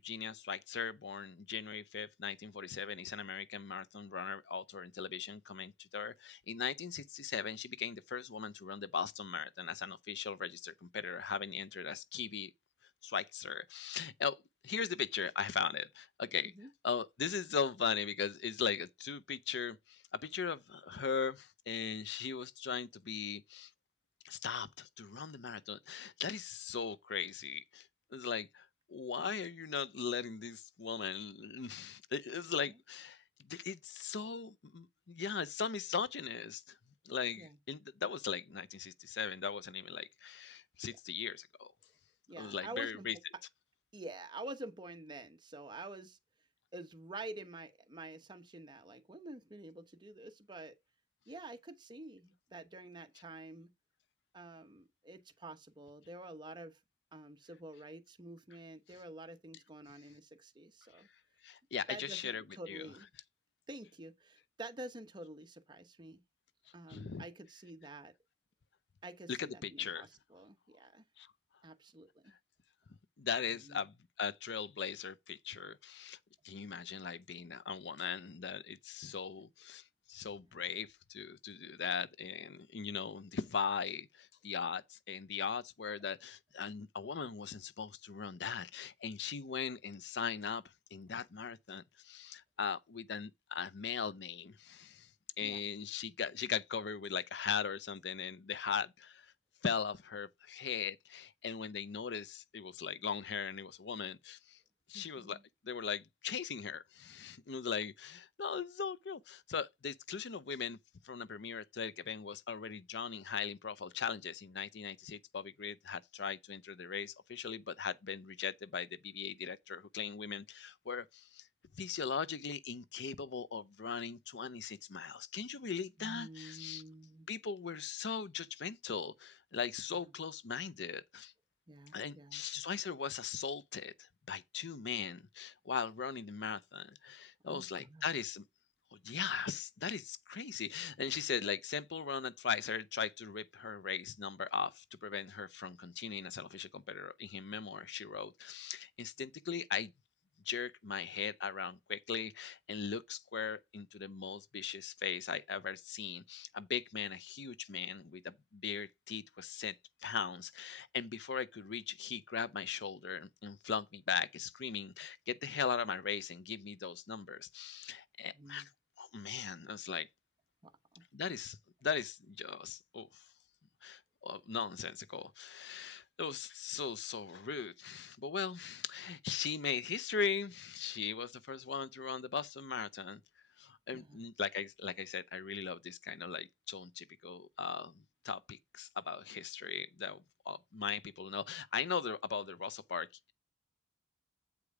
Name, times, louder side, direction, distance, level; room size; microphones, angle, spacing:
voice 1, 0.0-12.5 13.0-16.5 16.8-23.7 24.2-36.8 37.1-41.7 42.4-43.2 60.9-61.0 61.4-62.9 66.9-67.2 69.3-70.1 71.2-71.3 73.2-76.2 76.4-90.6 90.9-95.1 95.4-99.3 99.6-104.6 104.9-105.4 105.6-110.8 111.0-121.5 121.7-126.8 127.3-131.3 131.9-138.4 138.9-149.9 150.5-159.8 160.0-168.7 169.0-170.1 171.1-173.3 173.8-183.2 183.6-193.3, left 6 dB, 75° left, 0.6 m, -39 dB
voice 2, 42.3-43.1 43.9-46.2 46.7-50.7 51.3-53.7 54.3-56.8 57.1-61.1 61.9-63.1 63.7-66.2 66.7-68.1 69.0-71.0 71.6-72.3 73.6-73.8 80.4-80.5 95.4-95.6 104.9-105.4 126.0-127.3 131.7-132.4 137.5-138.1 168.4-168.6 170.6-170.7 183.9-184.2, right 2 dB, 25° right, 1.0 m, -49 dB
8.3 x 4.9 x 4.8 m
head